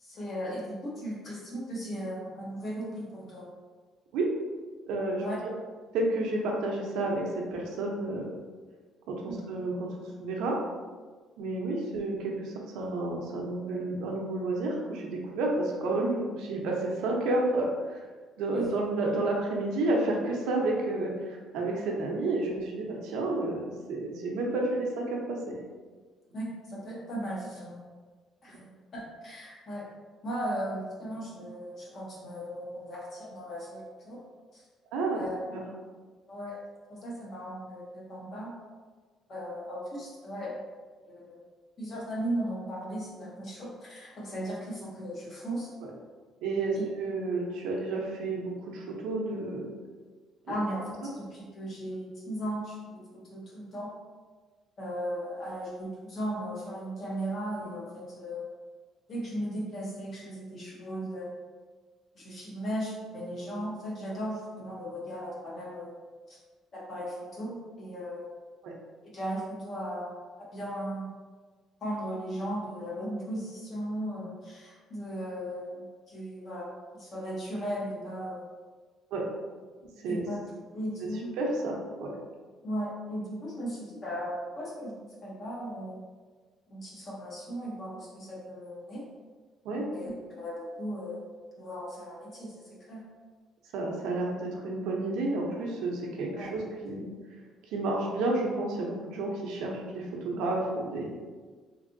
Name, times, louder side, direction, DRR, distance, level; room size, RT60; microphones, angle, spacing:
voice 1, 0.0-3.5 5.2-5.4 9.3-9.4 18.5-18.7 22.5-22.6 26.3-27.8 28.4-29.9 30.2-34.2 34.5-34.6 35.1-35.4 36.3-36.6 36.9-38.5 39.3-40.5 41.0-41.4 41.8-45.7 46.7-46.8 50.5-53.9 54.8-58.5 59.1-61.3 62.1-65.9 66.3-66.4 66.7-68.3 69.1-70.2 70.5-71.1 71.8-78.5 80.0-80.4 80.7-81.3 82.6-86.0 86.7-89.0 89.9-91.2 91.6-93.0 96.3-96.5, equal, 35° left, -4 dB, 0.8 m, -37 dB
voice 2, 4.9-5.5 5.9-8.4 9.1-9.9 10.2-10.6 11.4-18.0 18.4-25.5 34.9-35.2 35.5-35.6 46.4-49.7 68.6-68.7 79.1-79.3 80.0-80.2 81.4-82.1 89.6-89.9 93.7-97.1 97.7-101.2, right 2 dB, 90° right, -1 dB, 0.6 m, -31 dB
3.2 x 2.6 x 2.5 m, 1.4 s
cardioid pair, 165°, 0 cm